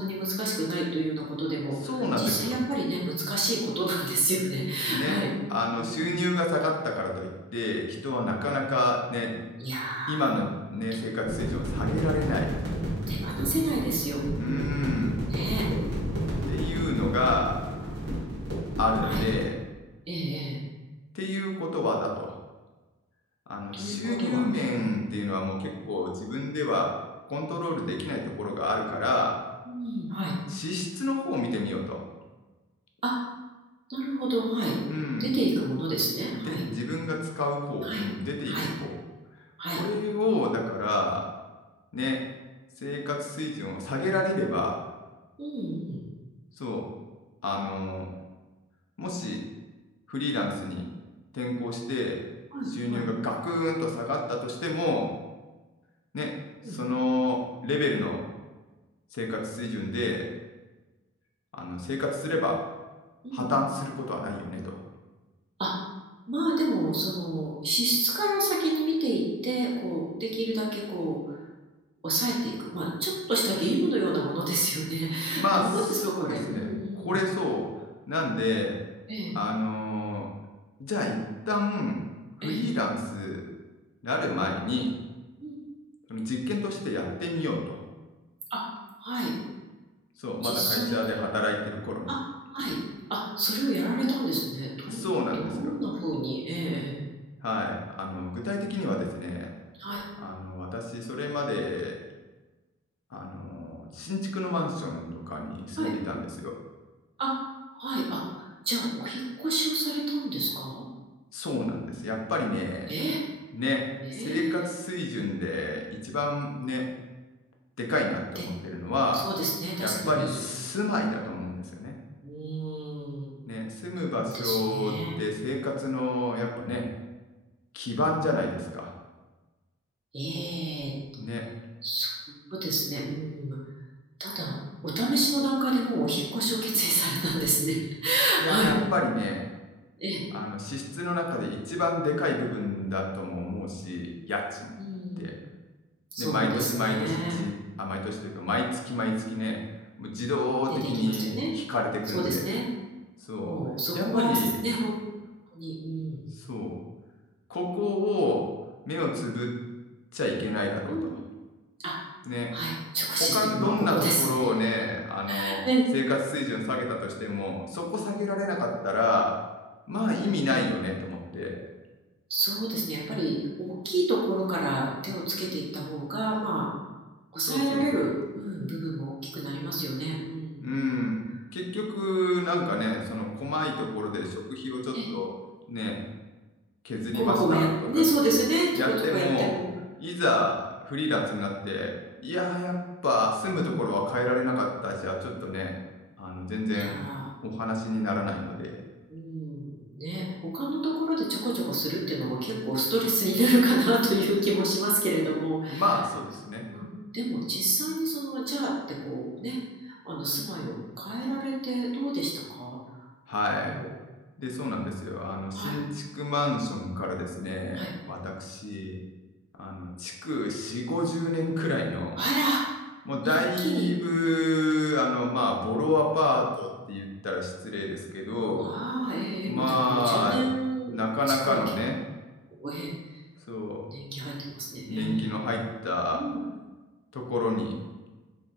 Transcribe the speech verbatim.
そんなに難しくないというようなことでも、そうなんですよ。実際やっぱりね、難しいことなんですよね。はね、い。あの、収入が下がったからといって、人はなかなかね、いや、今のね、生活水準を下げられない。手放せないですよ。うーん。ね。っていうのがあるのはい。で、ええええ。っていうことはだと。あの、という収入ことは面っていうのはもう結構自分ではコントロールできないところがあるから、うん、はい。支出の方を見てみようと。あ、なるほど、はい。うん。出ていくものですね。で、はい。自分が使う方、はい。出ていはい。く方。はい。これをだから、ね、生活水準を下げられれば、うんうん。そう、あの、もしフリーランスに転向して収入はいはい。がガクーンと下がったとしても、ね、そうん。のレベルの生活水準で、あの、生活すれば破うん。綻することはないよねと。あ、まあ、でも、その、支出から先に見ていって、こう、できるだけこう、抑えていく、まあ、ちょっとしたゲームのようなものですよね。まあ、どうですか、これ。うんうんうそうですね。これん。そう。なんで、ええ、あの、じゃあ一旦ええ、フリーランスなる前に、うん。その実験としてやってみようと。あ、はい。そう、まだ会実際社で働いてる頃あ、に。はい。あ、それをやられたんですね。どそうなんですよ。どんな風にええええ。はい。あの、具体的にはですね、はい。あの、私それまで、あの、新築のマンションとかに住はい。んでいたんですよ。あ、はい。あ、じゃあ、お引っ越しをされたんですか？そうなんです。やっぱりね、え？ね、生活ええ。水準で一番ね、でかいなってで思ってるのは、そうですね、やっぱり確かに。住まいだと思うんですよね。うーん。ね、住む場です所ってね。生活のやっぱね、基盤じゃないですか。ええ、ね。そうですね。うん。ただ、お試しの段階でもうお引っ越しを決意されたんですね。いや、やっぱはりね、い。ええ。あの、支出の中で一番でかい部分だとも思うし、家賃っうん。て。ね、毎年そうです毎年ね。じあ、毎年というか、毎月毎月ね、もう自動的出てきますよに引ね。かれてくそうですんで、ね。もうそう、やっぱそこはね、りほんとに、うん。そう、ここを目をつぶっちゃいけないだろうと。うん。あ、ね、はい、直視他にどんなのここところをですね。ね、あの、生え、活水準下げたとしても、そこ下げられなかったら、まあ意味ないよねと思って。そうですね、やっぱり大きいところから手をつけていった方が、まあ、そうそう抑えられる、そう。うん、部分も大きくなりますよね。うん。うん、結局なんかね、その細いところで食費をちょっえ、とね、削りこましたまごめとかね、そうですね、ちょこやってちょこやっても、もいざフリーランスになって、いや、やっぱ住むところは変えられなかったじゃ、ちょっとね、あの、全い然や、お話にならないので。うん、ね、他のところでちょこちょこするっていうのも結構ストレスになるかなという気もしますけれども、まあ、そうですね。ま、でも実際にその、じゃあってこうね、あの、住まいを変えられてどうでしたか？はこい。で、そうなんですよ。あの、うはい、新築マンションからですね、はい。私、あの、築よん、ごじゅうねんくらいの、あもうら、だい一気に。ぶ、あの、まあ、ボロアパートって言ったら失礼ですけど、わあ、ええ、もうでもまあ、10なかなか年近いけのね、おえそ年季入ってますね。う、年季の入ったうん。ところに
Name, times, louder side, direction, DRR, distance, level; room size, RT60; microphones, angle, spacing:
voice 1, 0.0-5.3 5.8-6.2 9.6-10.4 10.9-11.4 13.1-14.8 15.3-15.7 19.0-19.2 20.1-20.6 23.7-24.9 29.7-30.3 33.0-33.2 33.9-34.8 35.2-36.6 37.8-38.0 38.5-38.7 39.6-39.8 45.4-46.0 52.5-53.1 56.6-56.8 63.2-63.5 65.6-65.7 66.3-71.4 72.0-77.2 79.1-79.4 82.4-82.6 85.4-85.6 88.5-88.6 89.0-89.3 90.4-91.2 92.1-92.2 92.5-92.8 93.1-95.0 95.3-96.9 99.8-100.0 105.8-105.9 107.2-107.3 107.7-110.8 112.9-113.2 114.0-114.6 118.4-118.5 119.1-120.4 122.2-123.4 124.2-125.1 130.1-130.9 131.8-132.1 132.5-133.6 134.2-134.6 134.8-138.7 140.0-140.2 144.8-145.3 146.1-147.4 150.9-151.5 152.1-152.7 153.4-154.9 155.5-156.2 160.9-161.1 161.8-162.0 162.5-164.5 164.7-164.8 165.3-165.9 172.3-176.7 177.3-180.7 184.9-185.1 187.1-189.7 196.7-197.3 199.1-205.9 206.7-206.9 207.1-212.3 212.6-212.8 213.6-213.9 215.5-215.8 217.7-217.9 222.2-222.6 223.2-223.9 228.4-231.0 231.4-231.6 232.6-233.2 233.9-235.3 236.1-236.4, right 1 dB, 25° right, -4 dB, 0.7 m, -29 dB
voice 2, 1.8-2.6 4.9-5.2 5.5-9.3 10.1-12.5 14.4-15.2 16.5-17.6 18.8-19.5 21.1-22.4 23.5-26.9 27.3-29.4 30.5-32.0 34.9-35.3 36.3-39.0 39.8-41.3 41.9-42.2 42.8-44.8 46.6-46.9 47.4-48.1 49.0-49.4 50.1-50.8 51.3-52.2 52.7-55.1 56.1-56.3 56.7-58.2 59.1-60.3 61.5-62.6 63.3-64.8 75.4-75.7 76.0-76.7 77.0-77.7 78.1-78.8 79.3-80.3 80.8-81.2 81.5-82.0 82.4-83.4 84.0-84.9 86.1-87.8 90.2-92.1 94.9-95.7 97.4-99.5 100.2-102.0 103.1-106.5 111.3-112.9 113.5-113.9 114.2-116.9 117.8-119.2 119.8-122.0 123.5-126.9 127.7-128.9 131.2-131.5 138.4-139.5 140.3-144.7 145.2-145.3 146.2-147.5 147.8-149.6 150.0-152.4 153.3-153.5 153.9-154.5 156.4-156.7 157.5-158.5 158.9-159.5 160.1-161.1 162.3-162.5 163.2-165.6 165.9-169.4 169.9-171.6 177.5-178.0 180.6-181.2 181.5-185.3 185.7-186.0 186.8-187.7 188.2-188.4 188.7-189.5 190.0-191.9 192.2-195.8 196.2-197.0 197.4-198.8 205.7-206.7 213.3-213.8 214.4-219.0 219.6-222.2 223.1-228.7 229.4-230.5 230.8-232.0 233.5-233.9 234.9-236.2 237.1-237.7, left 2 dB, 90° left, 1 dB, 0.6 m, -29 dB
sound 1, 11.3-19.4, equal, 55° right, 1.1 m, -31 dB
3.4 x 2.4 x 4.1 m, 1.2 s
head